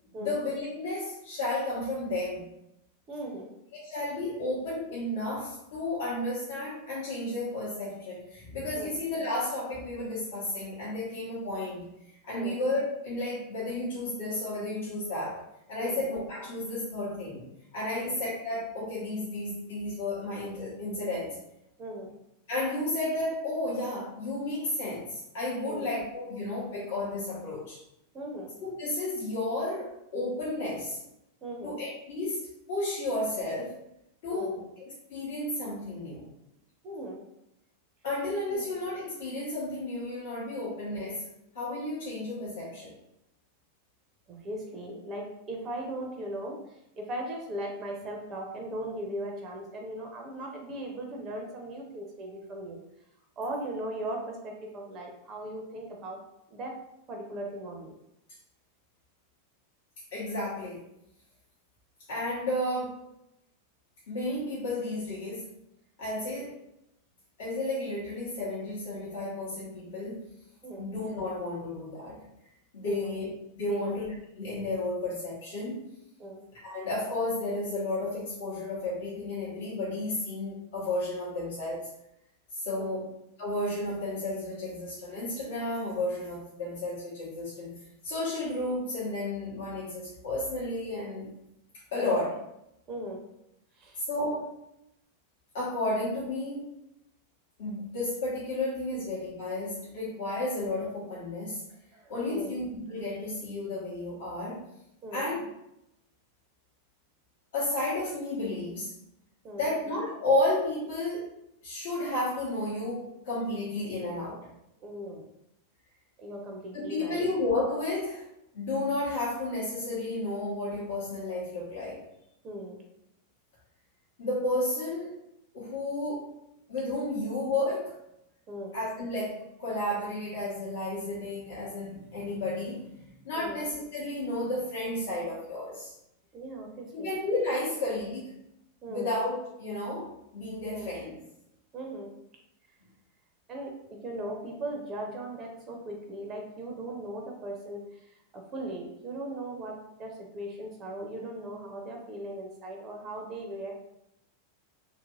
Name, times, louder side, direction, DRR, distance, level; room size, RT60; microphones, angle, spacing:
voice 1, 0.2-2.4 3.7-11.9 12.2-15.4 15.7-17.4 17.7-21.4 22.5-27.8 28.6-31.0 31.6-32.4 32.7-33.8 34.2-36.3 38.0-41.2 41.5-42.9 60.1-60.8 62.1-63.0 64.1-65.5 66.0-66.5 67.4-70.2 70.8-72.3 72.7-73.3 73.5-75.8 76.6-81.9 82.6-83.1 83.4-87.7 88.0-91.3 91.9-92.3 94.0-94.5 95.5-96.6 97.6-101.6 102.1-104.6 105.1-105.4 107.5-108.9 109.6-111.3 111.6-114.5 116.7-118.3 118.5-122.0 124.2-125.1 125.5-126.3 126.7-127.9 128.7-135.9 136.9-138.3 138.9-141.1, left 2 dB, 55° left, -7 dB, 0.8 m, -32 dB
voice 2, 3.1-3.5 8.7-9.0 12.3-12.6 15.8-16.1 17.9-18.2 21.8-22.1 25.7-25.9 28.1-28.5 31.4-31.8 34.3-34.7 36.8-37.2 38.5-38.7 44.3-52.8 53.4-56.2 56.5-56.7 57.1-57.9 70.6-70.9 72.8-73.1 73.7-74.0 76.2-76.4 82.8-83.0 91.9-92.2 92.9-93.2 93.8-94.0 101.9-102.5 105.0-105.3 109.4-109.8 114.8-115.3 116.2-117.3 122.4-122.8 124.8-124.9 128.5-128.7 133.4-133.6 136.3-137.1 138.8-139.1 140.7-140.9 141.7-142.1 143.5-153.8, right 1 dB, 30° right, 1 dB, 0.5 m, -38 dB
2.7 x 2.5 x 2.3 m, 0.83 s
figure-of-eight pair, 90°, 0 cm